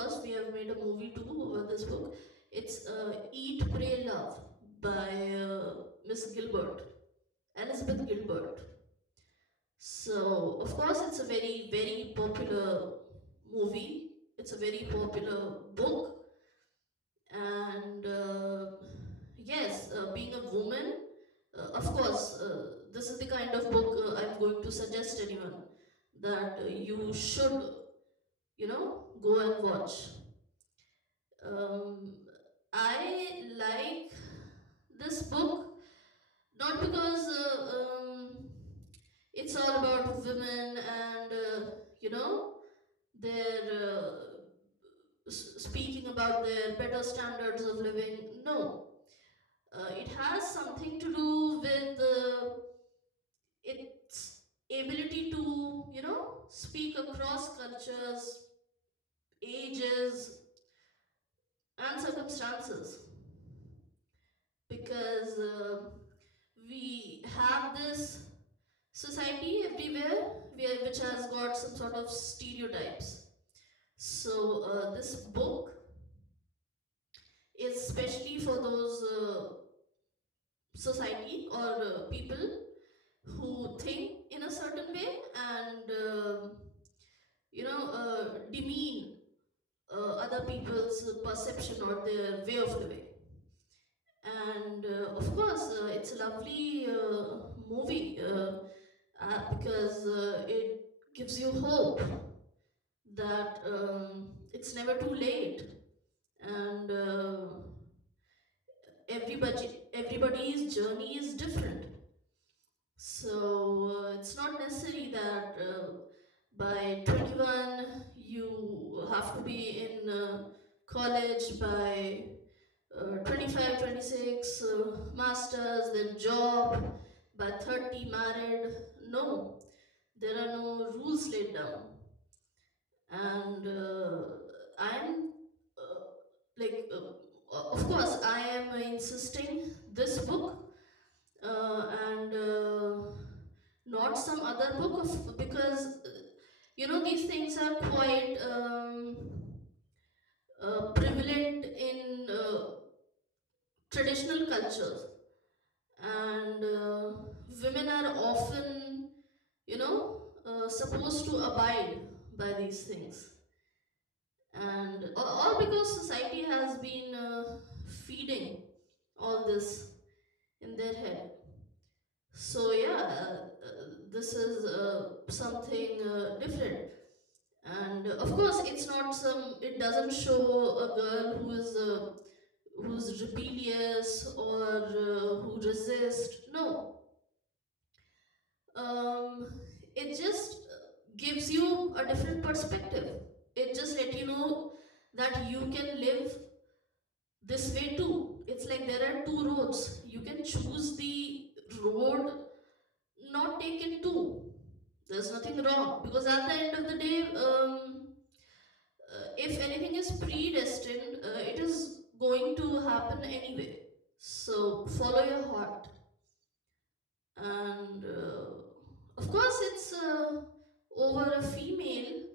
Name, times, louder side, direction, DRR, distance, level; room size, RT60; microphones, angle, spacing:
voice 1, 0.0-5.8 6.0-6.7 7.5-8.5 9.8-12.8 13.4-14.0 14.5-15.9 17.3-19.1 19.4-21.0 21.5-25.6 26.1-27.7 28.6-30.1 31.4-32.1 32.7-34.5 34.9-35.5 35.8-35.9 36.5-38.6 39.3-41.7 42.0-42.4 43.1-44.4 45.3-48.7 49.7-52.5 53.6-53.8 54.1-54.3 54.7-56.2 56.5-58.4 59.4-60.3 61.8-63.0 64.7-65.9 66.6-68.2 68.9-73.2 74.0-75.5 77.6-79.5 80.7-82.5 83.2-86.5 87.5-89.0 89.9-93.0 94.2-98.5 99.2-100.7 101.1-102.2 103.1-104.3 104.6-105.5 106.4-107.6 109.1-109.7 109.9-111.9 113.0-115.9 116.5-120.4 120.9-122.2 122.9-126.8 127.3-129.4 130.2-131.9 133.1-134.4 134.8-135.2 135.8-136.0 136.6-137.0 137.5-140.5 141.4-143.3 143.9-146.2 146.8-149.6 150.6-152.6 153.9-155.0 156.0-159.0 159.7-160.1 160.4-162.0 162.3-163.3 164.5-168.5 169.2-169.8 170.6-171.2 172.3-176.8 177.6-182.1 182.7-186.8 188.7-190.8 191.1-193.2 193.6-194.5 195.1-196.4 197.4-198.2 198.5-201.3 201.7-202.4 203.2-204.3 205.1-208.0 209.0-211.9 212.1-213.7 214.2-215.7 217.4-218.6 219.2-220.4 220.9-222.2, right 1 dB, 85° right, -3 dB, 5.6 m, -34 dB
23.0 x 14.5 x 3.3 m, 0.71 s
head